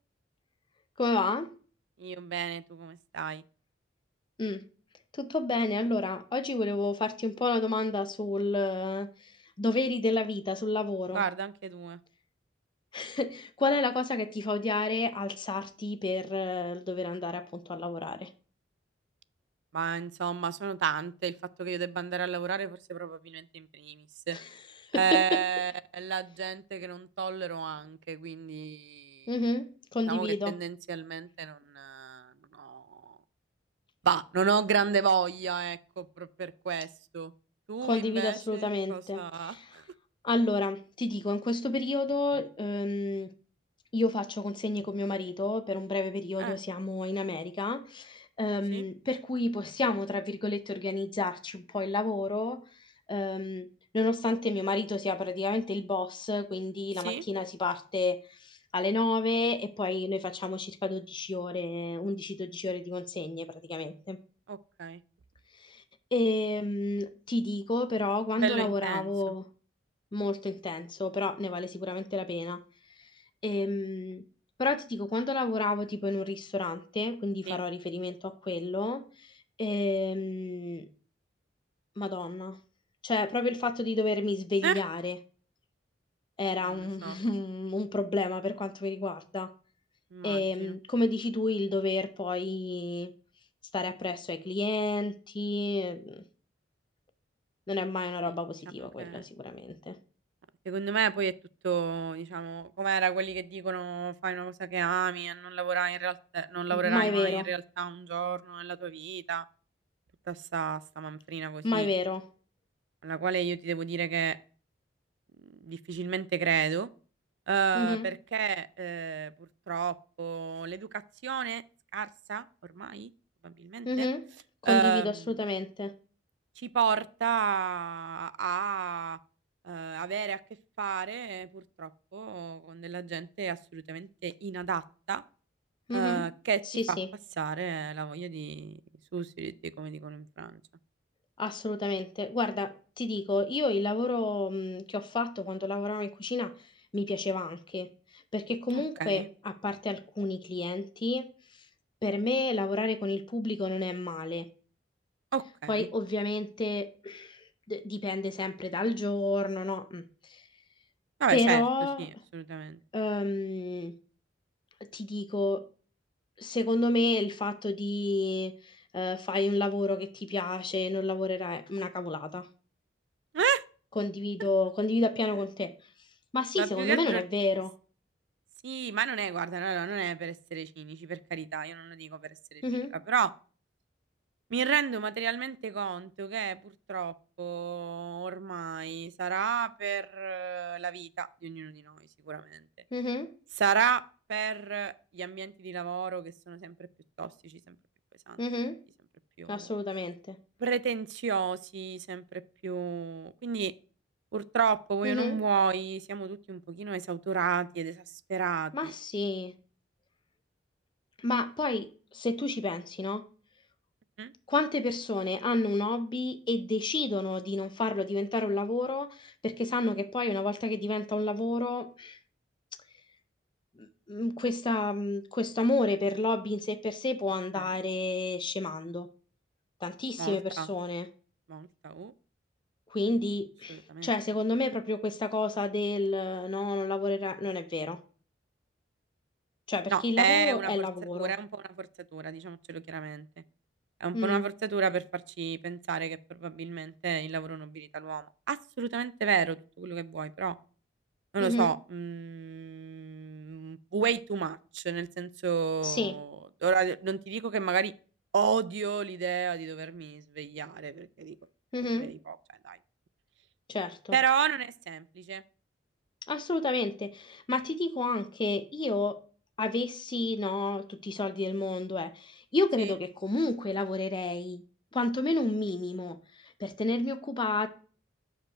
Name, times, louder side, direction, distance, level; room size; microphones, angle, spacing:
voice 1, 1.0-1.5 4.4-4.6 5.1-9.1 9.6-11.2 12.9-18.3 24.3-24.5 24.9-25.4 29.3-30.6 37.8-39.8 40.2-43.3 43.9-52.6 53.1-64.2 65.6-65.8 66.1-69.4 70.1-72.6 73.4-74.2 74.6-79.3 79.6-80.9 82.0-82.6 83.0-85.2 86.4-89.5 90.2-93.1 93.7-96.2 97.7-100.0 106.7-107.5 111.6-112.2 117.7-118.1 123.9-124.3 124.6-125.9 135.9-136.3 136.8-137.1 141.4-146.5 146.9-147.9 148.1-151.3 152.0-154.5 155.7-160.0 160.3-160.4 161.3-162.1 162.9-163.9 164.8-165.7 166.4-172.5 174.0-175.7 176.3-177.7 182.6-183.0 192.9-193.3 198.4-198.8 199.5-200.4 205.0-205.4 208.7-209.5 211.2-213.2 214.5-222.2 223.8-229.1 229.8-231.1 232.9-238.0 239.7-241.3 244.1-244.4 251.4-251.7 255.8-256.2 261.7-262.1 263.7-264.2 266.3-269.2 269.6-274.6 274.9-277.7, left 2 dB, 25° left, 0.5 m, -31 dB
voice 2, 2.0-3.4 11.1-12.0 19.7-24.4 24.9-29.3 30.1-33.2 34.0-36.9 37.1-37.3 37.7-39.8 46.4-46.6 48.7-48.8 57.0-57.2 64.5-65.0 68.4-69.1 77.5-77.6 84.6-84.8 86.6-87.2 90.1-90.8 98.8-99.3 100.7-101.3 101.6-109.4 110.3-111.9 113.0-114.4 115.5-116.9 117.5-121.6 121.9-122.5 122.7-123.1 123.4-124.1 124.7-125.3 126.6-129.2 129.6-130.4 130.8-134.8 135.1-135.2 135.9-136.6 136.9-137.0 137.4-138.8 139.1-140.6 148.7-149.3 155.3-155.9 161.2-161.6 162.0-162.8 173.3-173.6 176.6-177.2 178.6-182.2 182.5-182.6 182.9-183.3 184.5-192.0 192.3-192.6 193.6-194.0 194.3-196.7 197.2-197.8 198.3-198.4 199.4-199.7 200.6-203.7 204.3-208.0 208.3-208.9 214.2-214.3 227.6-227.7 230.2-230.7 231.5-232.1 233.7-234.1 239.9-240.9 241.1-241.9 242.1-243.3 244.0-250.6 251.3-256.4 256.6-257.9 258.3-261.4 261.9-262.4 262.6-262.8 264.1-265.4 272.8-272.9, right 7 dB, 75° right, 0.4 m, -31 dB
6.6 x 5.1 x 4.3 m
head